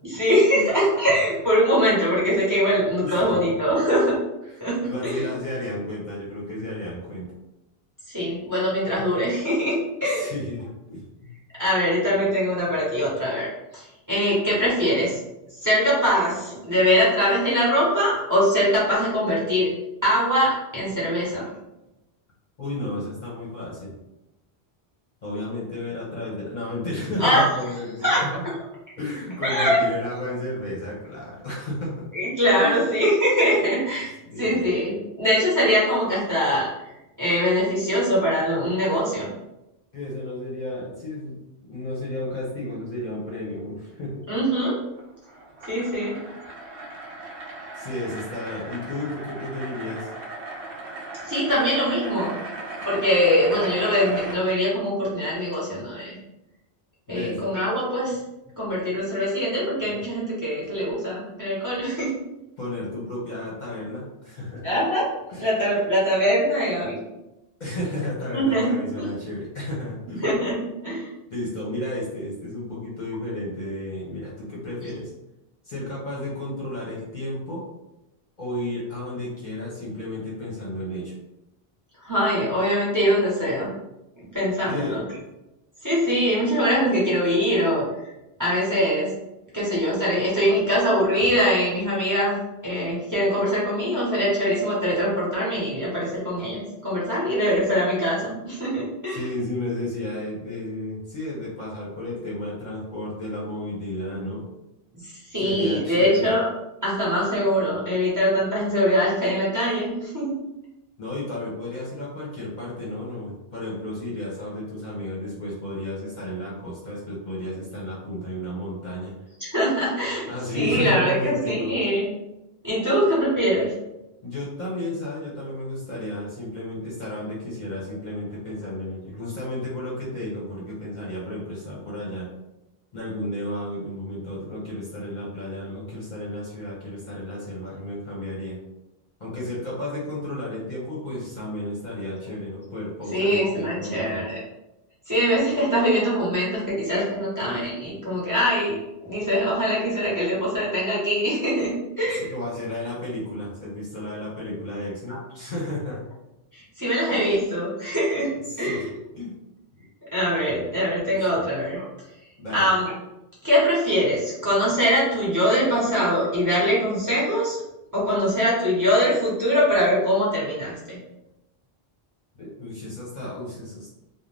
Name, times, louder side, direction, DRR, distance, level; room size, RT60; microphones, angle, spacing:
voice 1, 0.0-4.2 4.6-5.3 8.1-10.3 11.6-15.2 15.6-19.7 20.0-21.4 27.2-27.4 28.0-28.2 29.4-29.8 32.1-34.1 34.4-36.7 37.2-39.3 44.3-44.8 45.6-46.2 51.2-52.3 52.8-56.2 57.1-58.2 58.6-62.1 64.6-67.0 68.3-68.7 69.0-69.1 70.2-70.6 70.8-71.1 82.0-83.7 84.3-85.0 85.8-87.8 88.4-89.2 89.5-99.2 105.0-106.5 106.8-110.3 119.4-120.3 120.5-122.1 122.6-123.7 143.1-144.4 145.1-148.8 149.0-152.3 155.1-155.2 156.5-158.3 158.6-158.8 160.1-161.8 162.5-162.9 163.4-167.6 167.9-171.0, equal, 20° right, -7 dB, 0.9 m, -22 dB
voice 2, 3.0-3.4 4.5-7.3 10.1-11.4 12.1-12.3 22.6-23.9 25.2-28.5 29.0-32.1 32.6-32.8 34.2-34.7 39.9-44.3 47.7-50.1 57.1-57.4 59.8-59.9 62.6-64.7 65.3-65.4 67.6-70.4 71.3-75.1 75.6-77.6 78.4-81.1 84.7-85.2 99.1-104.5 105.4-106.3 111.0-119.1 120.3-121.8 124.2-132.3 132.9-138.6 139.2-144.2 152.0-156.0 157.1-157.2 158.5-158.8 159.1-159.4 159.8-159.9 160.5-161.4 162.4-162.7 172.4-173.9, left 1 dB, 50° left, -5 dB, 0.8 m, -32 dB
sound 1, 44.9-54.4, right 2 dB, 70° right, 0.8 m, -37 dB
2.4 x 2.2 x 3.2 m, 0.95 s
omnidirectional pair, 1.1 m